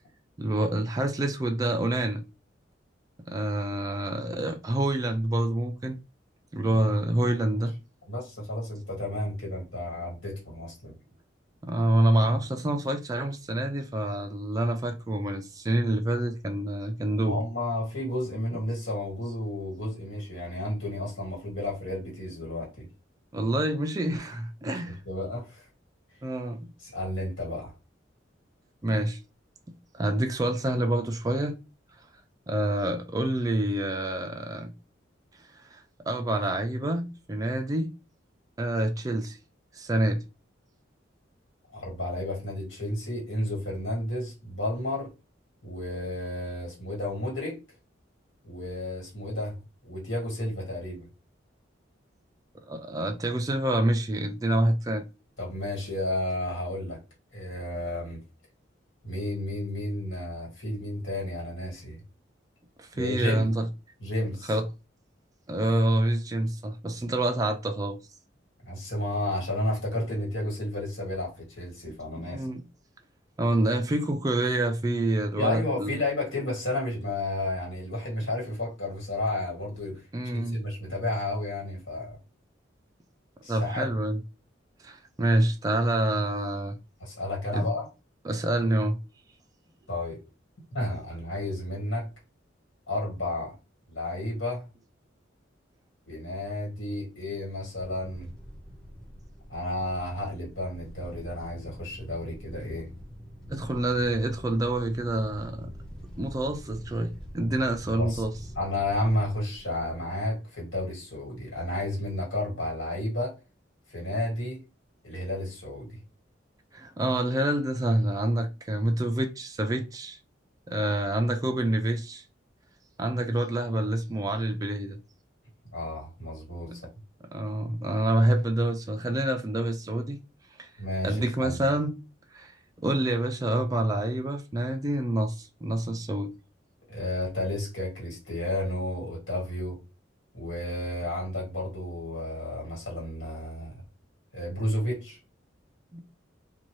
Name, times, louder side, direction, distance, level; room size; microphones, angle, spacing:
voice 1, 0.4-2.2 3.3-6.0 6.5-7.8 11.6-17.4 23.3-25.0 26.2-26.7 28.8-29.2 29.9-31.6 32.5-34.7 35.7-37.9 38.6-39.4 39.7-40.2 52.7-55.1 62.8-63.7 64.5-64.6 65.5-68.0 71.9-72.0 72.2-72.6 73.4-76.0 80.1-80.6 83.5-84.2 84.8-86.8 87.5-87.7 88.2-89.0 103.5-105.7 106.2-108.3 116.7-120.2 120.7-122.2 123.0-125.0 126.7-126.8 127.3-130.2 130.6-130.7 131.0-131.9 132.3-132.5 132.8-136.3 145.9-146.0, right 1 dB, 20° right, 0.3 m, -27 dB
voice 2, 8.1-11.0 12.2-12.3 17.2-22.9 24.9-25.7 26.8-27.7 41.7-45.1 45.6-47.6 48.4-49.6 49.8-51.0 55.4-57.0 57.3-58.2 59.0-62.0 62.9-63.5 64.0-64.5 68.6-72.5 75.4-80.0 80.3-82.2 83.4-83.9 87.0-87.9 89.9-90.2 90.7-92.1 92.9-93.6 93.9-94.7 96.1-98.3 99.5-102.9 107.9-108.2 108.5-113.3 113.9-114.6 115.0-116.0 125.7-126.9 130.8-131.6 136.9-139.8 140.3-143.8 144.3-145.2, left 1 dB, 80° left, 1.6 m, -32 dB
sound 1, 97.7-110.1, equal, 5° left, 0.7 m, -44 dB
2.7 x 2.2 x 3.0 m
head